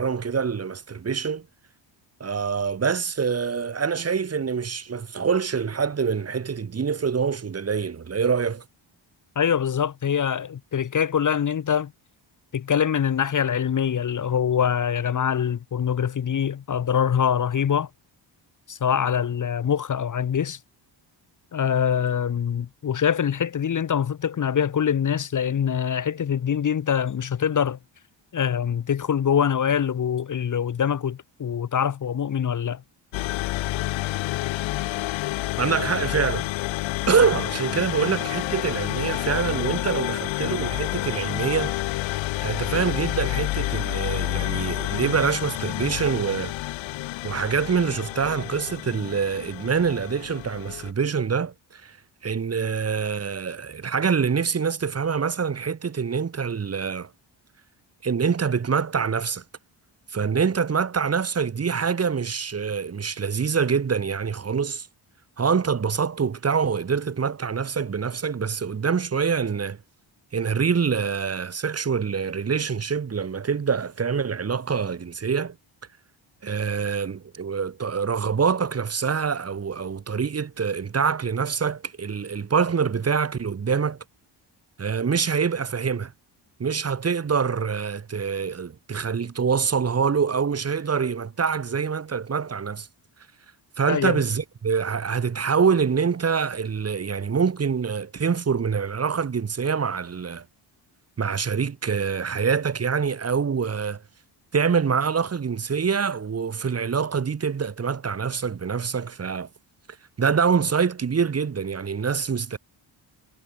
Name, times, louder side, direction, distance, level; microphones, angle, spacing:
voice 1, 0.0-1.5 2.2-8.6 35.6-36.8 37.1-41.8 42.4-46.5 47.2-52.0 52.2-57.1 58.0-59.4 60.1-64.9 65.4-69.8 70.3-75.6 76.4-84.0 84.8-86.1 86.6-92.9 93.8-100.5 101.2-104.0 104.5-109.5 110.2-112.6, right 6 dB, 30° right, 1.9 m, -25 dB
voice 2, 9.3-11.9 12.5-17.9 18.7-20.6 21.5-27.8 28.3-32.8 93.9-94.2, left 8 dB, 40° left, 1.3 m, -24 dB
sound 1, 33.1-50.9, left 18 dB, 75° left, 0.5 m, -29 dB
wide cardioid pair, 160°, 46 cm